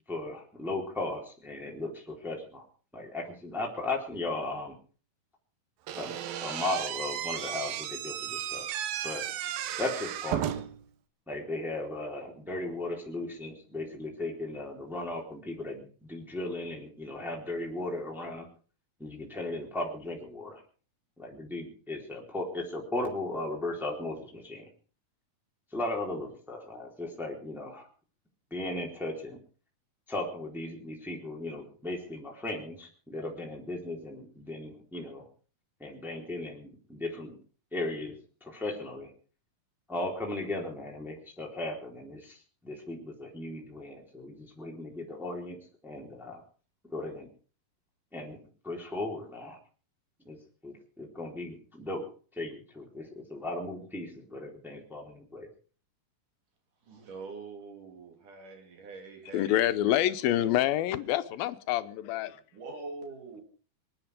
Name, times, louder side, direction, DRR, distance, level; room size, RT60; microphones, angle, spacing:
voice 1, 0.1-2.6 2.9-4.8 6.0-6.2 6.4-8.7 9.0-9.3 9.8-10.5 11.3-18.5 19.0-20.6 21.2-24.7 25.7-27.9 28.5-29.4 30.1-35.3 35.8-37.4 37.7-38.2 38.4-39.1 39.9-45.6 45.8-46.4 46.9-47.3 48.1-49.6 50.3-50.4 50.6-52.0 52.4-55.5, left 2 dB, ahead, -1 dB, 3.6 m, -36 dB
Slam / Squeak, 5.9-10.8, right 11 dB, 90° right, 3.0 m, -34 dB
voice 2, 56.9-60.0 60.3-60.5 62.3-63.4, right 4 dB, 65° right, 3 dB, 4.3 m, -44 dB
voice 3, 59.3-62.4, left 13 dB, 90° left, 12 dB, 2.7 m, -27 dB
26.0 x 10.0 x 5.0 m, 0.40 s
omnidirectional pair, 4.1 m